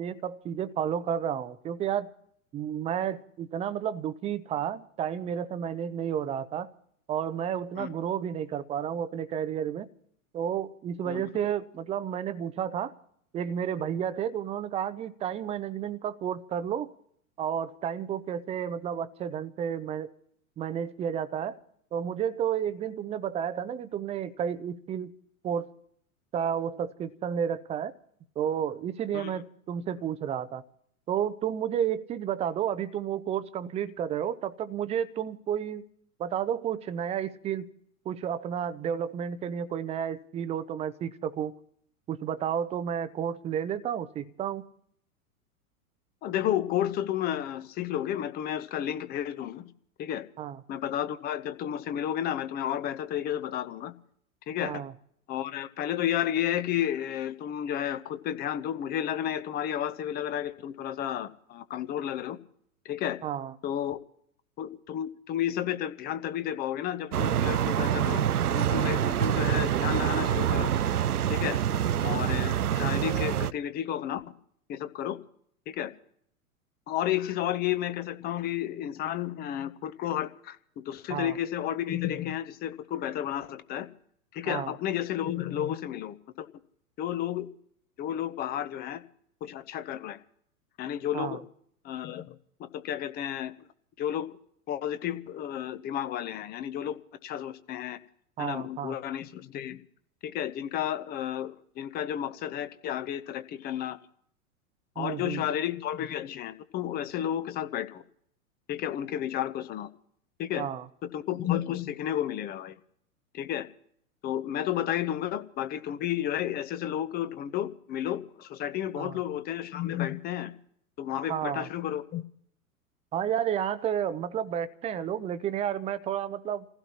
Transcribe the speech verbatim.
ये सब चीजें फॉलो कर रहा हूँ, क्योंकि यार मैं इतना मतलब दुखी था, टाइम मेरे से मैनेज नहीं हो रहा था, और मैं उतना हम्म। ग्रो भी नहीं कर पा रहा हूँ अपने कैरियर में। तो इस वजह हम्म। से मतलब मैंने पूछा था, एक मेरे भैया थे तो उन्होंने कहा कि टाइम मैनेजमेंट का कोर्स कर लो, और टाइम को कैसे मतलब अच्छे ढंग से मैनेज किया जाता है। तो मुझे तो एक दिन तुमने बताया था ना कि तुमने कई स्किल कोर्स का वो सब्सक्रिप्शन ले रखा है, तो इसीलिए मैं हम्म। तुमसे पूछ रहा था। तो तुम मुझे एक चीज बता दो, अभी तुम वो कोर्स कंप्लीट कर रहे हो, तब तक मुझे तुम कोई बता दो कुछ नया स्किल, कुछ अपना डेवलपमेंट के लिए कोई नया स्किल हो तो मैं सीख सकूं। कुछ बताओ तो मैं कोर्स ले लेता हूँ, सीखता हूँ। और देखो, कोर्स तो तुम अ, सीख लोगे, मैं तुम्हें उसका लिंक भेज दूंगा। ठीक है। हाँ मैं बता दूंगा, जब तुम मुझसे मिलोगे ना, मैं तुम्हें और बेहतर तरीके से बता दूंगा। ठीक है। हाँ और अ, पहले तो यार ये है कि अ, तुम जो है खुद पे ध्यान दो। मुझे लग रहा है, तुम्हारी आवाज़ से भी लग रहा है कि तुम थोड़ा सा अ, कमजोर लग रहे हो। ठीक है। हाँ तो तुम तुम इस सब पे तब ध्यान तभी दे पाओगे ना, जब तुम जो है थोड़ा सा पढ़ाई पे तुम जो है ध्यान लगाना शुरू करो। ठीक है। और अ, शारीरिक गतिविधि को अपनाओ, ये सब करो। ठीक है। और एक चीज और ये मैं कह सकता हूँ कि इंसान अ, खुद को हर दूसरे हाँ तरीके से, और भी कई तरीके हैं जिससे खुद को बेहतर बना सकता है। ठीक है। हाँ अपने जैसे लोग लोगों से मिलो, मतलब जो लोग जो लोग बाहर जो हैं कुछ अच्छा कर रहे हैं, यानी जो लोग हाँ अ, मतलब क्या कहते हैं, जो लोग पॉजिटिव दिमाग वाले हैं, यानी जो लोग अच्छा सोचते हैं, है ना, हाँ हाँ बुरा नहीं सोचते। ठीक है। जिनका अ, जिनका जो मकसद है कि आगे तरक्की करना, और हम्म जो हम्म शारीरिक तौर पे भी अच्छे हैं, तो तुम वैसे लोगों के साथ बैठो। ठीक है। उनके विचार को सुनो। ठीक है। हाँ तो तुमको बहुत कुछ सीखने को मिलेगा भाई। ठीक है। तो मैं तो बता ही दूंगा, बाकी तुम भी जो है ऐसे ऐसे लोगों को ढूंढो, मिलो। सोसाइटी में बहुत हाँ लोग होते हैं जो शाम में बैठते हैं, तो वहां पे बैठना हाँ शुरू करो। हाँ यार, यहाँ तो मतलब बैठते हैं लोग, लेकिन यार मैं थोड़ा मतलब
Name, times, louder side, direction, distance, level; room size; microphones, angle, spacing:
voice 1, 0.0-2.1 2.5-6.7 7.1-9.9 10.3-12.9 13.3-16.9 17.4-20.1 20.6-21.6 21.9-25.1 25.4-25.7 26.3-27.9 28.4-30.6 31.1-35.8 36.2-37.7 38.1-41.5 42.1-44.7 50.4-50.6 54.6-54.9 63.2-63.5 81.1-81.4 84.5-84.7 91.1-91.4 98.4-99.0 105.0-105.4 110.6-110.8 119.0-119.2 121.3-121.7 123.1-126.6, right 9 dB, 15° right, 0.6 m, -31 dB
voice 2, 46.2-49.7 50.0-50.3 50.7-53.9 54.5-54.8 55.3-62.4 62.8-63.2 63.6-64.0 64.6-68.2 68.5-70.8 71.3-71.6 72.0-74.2 74.7-75.2 75.7-75.9 76.9-83.9 84.3-86.5 87.0-87.5 88.0-89.0 89.4-90.2 90.8-91.4 91.8-93.5 94.0-94.4 94.7-98.0 98.4-99.8 100.2-104.0 105.0-108.0 108.7-109.9 110.4-110.7 111.0-112.8 113.3-113.7 114.2-120.5 121.0-122.2, left 11 dB, 20° left, 0.7 m, -32 dB
sound 1, 67.1-73.5, right 10 dB, 85° right, 0.5 m, -26 dB
29.0 x 15.5 x 2.9 m
figure-of-eight pair, 100°, 44 cm